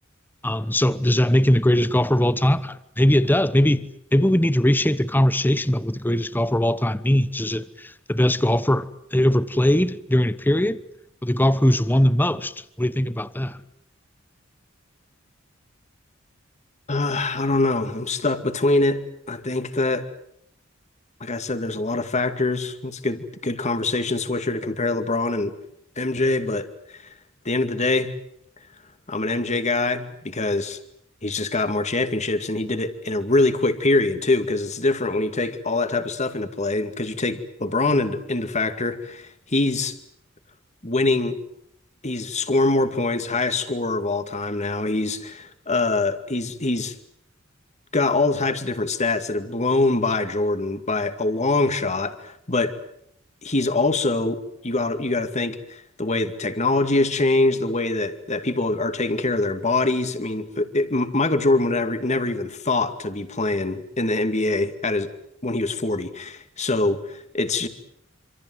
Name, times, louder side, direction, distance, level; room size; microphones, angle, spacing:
voice 1, 0.4-3.8 4.1-10.8 11.2-13.6, left 1 dB, 10° left, 1.0 m, -20 dB
voice 2, 16.9-20.1 21.2-25.5 26.0-27.1 27.4-28.1 29.1-30.8 31.2-40.0 40.8-41.4 42.0-46.9 47.9-52.8 53.4-65.1 65.4-67.7, left 2 dB, 35° left, 2.3 m, -24 dB
27.0 x 26.5 x 7.9 m
head